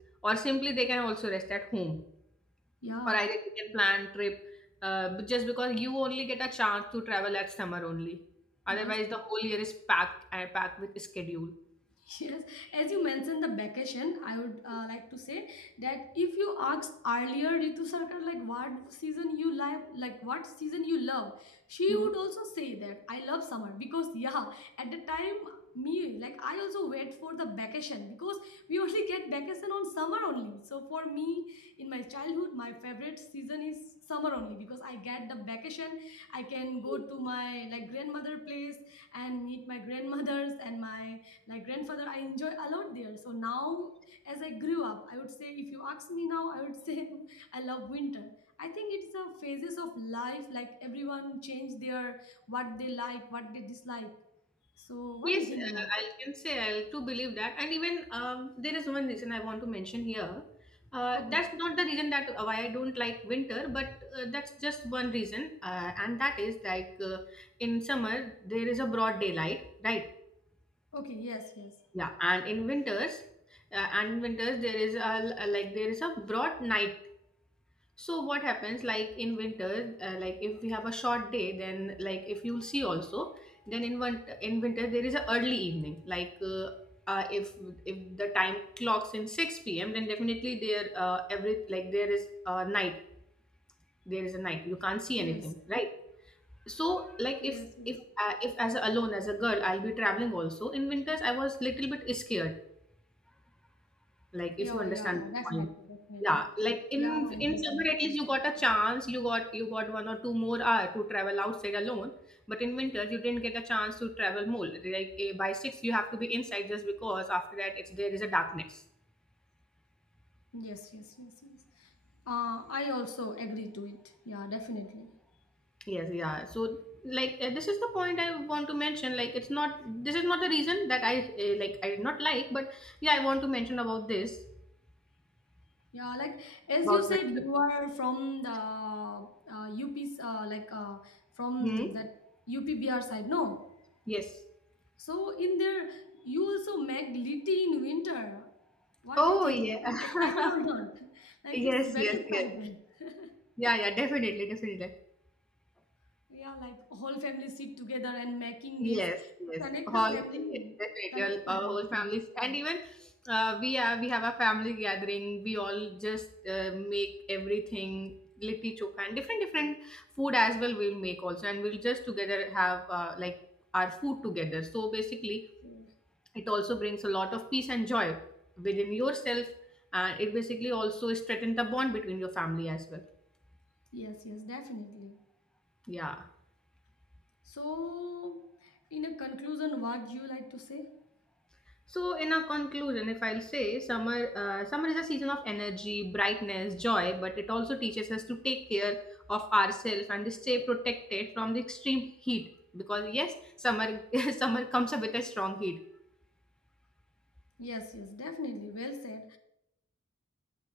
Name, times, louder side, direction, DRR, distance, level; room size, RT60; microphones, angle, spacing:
voice 1, 0.2-2.0 3.1-4.4 4.8-8.2 8.7-11.5 21.9-22.1 36.9-37.0 55.2-60.4 60.9-70.1 71.9-73.2 73.7-77.0 78.0-86.8 87.1-93.0 94.1-95.9 96.7-102.6 104.3-105.7 106.2-112.1 112.5-118.8 125.9-134.4 136.9-137.2 141.6-141.9 144.1-144.3 149.2-150.5 151.5-152.5 153.6-154.9 158.8-168.1 168.4-173.4 173.7-175.4 176.3-178.2 178.6-179.5 179.9-183.0 185.9-186.3 191.9-199.0 199.3-202.5 202.7-205.8, equal, 5° left, 7 dB, 0.5 m, -32 dB
voice 2, 2.8-3.1 8.7-8.9 12.1-33.8 34.1-48.3 48.6-54.1 54.9-55.9 61.1-61.4 70.9-71.7 95.2-95.4 97.4-97.9 104.6-106.2 107.0-107.8 120.5-121.6 122.3-123.9 124.2-125.1 135.9-142.1 142.5-143.6 145.0-148.5 149.0-153.3 156.3-159.0 159.6-160.8 161.1-162.1 175.6-175.9 183.9-185.2 187.5-188.4 188.9-190.9 207.6-209.4, left 2 dB, 80° left, 7 dB, 1.2 m, -36 dB
14.5 x 10.0 x 2.8 m, 0.78 s
head